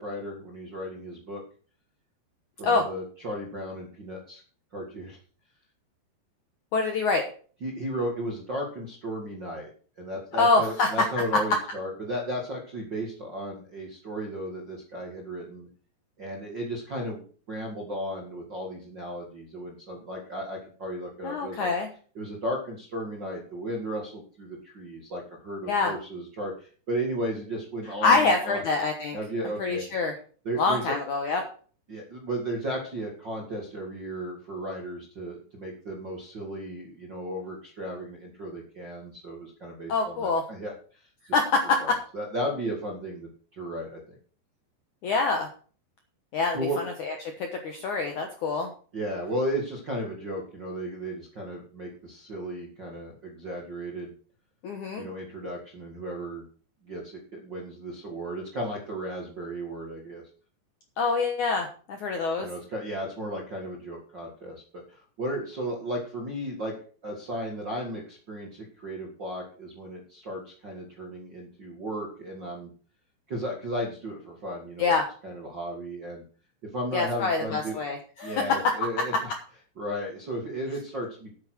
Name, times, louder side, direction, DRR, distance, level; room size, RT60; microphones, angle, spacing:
voice 1, 0.0-1.4 2.6-4.4 4.7-5.2 7.6-9.7 10.0-15.7 16.2-21.7 22.1-28.6 29.1-29.8 30.4-30.9 31.9-41.0 41.8-44.1 46.5-46.9 48.9-54.1 54.9-56.4 56.8-60.2 62.4-66.7 67.0-72.7 73.3-74.9 75.2-76.2 76.6-77.8 78.2-79.3 79.8-81.4, right 1 dB, 45° right, -2 dB, 1.5 m, -35 dB
voice 2, 6.7-7.2 10.4-11.1 11.3-11.4 21.2-21.9 25.7-25.9 28.0-29.2 29.6-30.1 30.6-31.5 39.9-40.4 41.3-42.0 45.0-45.5 46.3-46.6 47.0-48.7 54.6-55.1 61.0-62.5 74.8-75.1 76.9-78.6, left 4 dB, 70° left, 4 dB, 1.9 m, -25 dB
9.7 x 8.9 x 6.0 m, 0.42 s
omnidirectional pair, 5.1 m